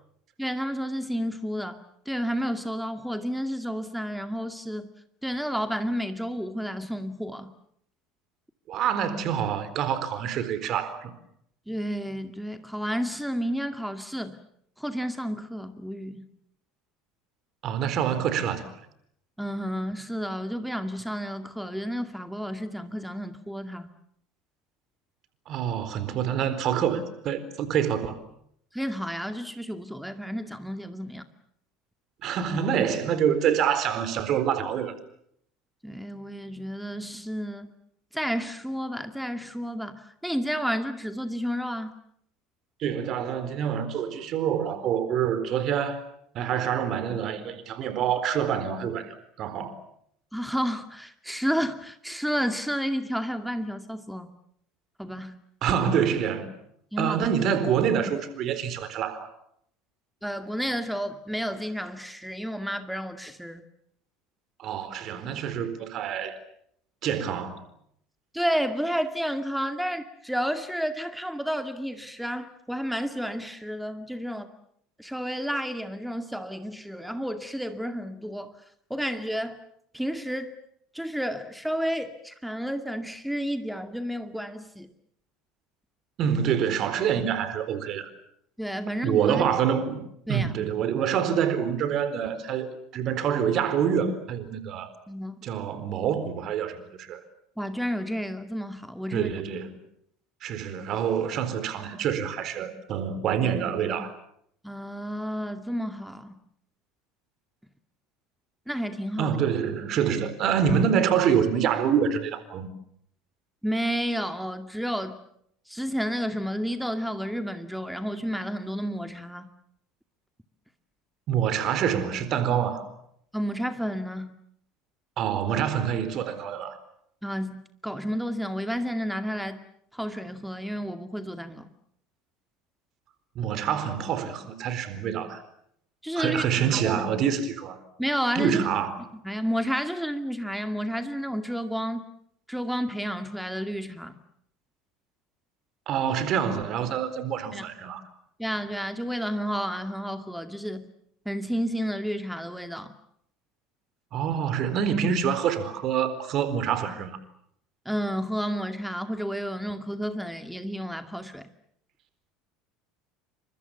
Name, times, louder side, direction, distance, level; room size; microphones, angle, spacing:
voice 1, 0.4-4.9 5.2-7.5 11.7-14.4 14.8-16.2 19.4-23.9 28.7-31.3 35.8-37.7 38.1-41.9 50.3-54.3 55.0-55.3 56.9-57.3 60.2-63.6 68.3-74.5 75.0-78.6 78.9-79.6 79.9-80.6 80.9-84.9 88.6-89.4 90.3-90.5 95.1-95.4 97.6-99.4 104.6-106.3 108.7-109.4 113.6-115.2 115.7-119.5 123.3-124.3 127.2-129.6 129.9-131.7 136.0-136.4 136.7-137.0 138.0-138.6 139.2-142.1 142.5-144.1 147.5-147.7 148.4-150.9 151.3-152.9 157.9-161.5, equal, ahead, 2.2 m, -31 dB
voice 2, 8.7-11.1 17.6-18.7 25.5-28.2 32.2-34.9 42.8-46.0 46.3-49.7 55.6-56.5 57.0-59.3 64.6-66.4 67.0-67.6 86.2-88.1 89.0-90.0 90.3-94.9 95.4-97.2 99.1-99.8 100.4-104.1 109.2-112.7 121.3-122.9 125.2-126.8 133.4-135.4 136.2-137.8 138.3-139.0 145.9-148.0 154.1-157.1, right 8 dB, 45° right, 4.1 m, -26 dB
29.5 x 26.0 x 7.1 m
figure-of-eight pair, 70°, 0 cm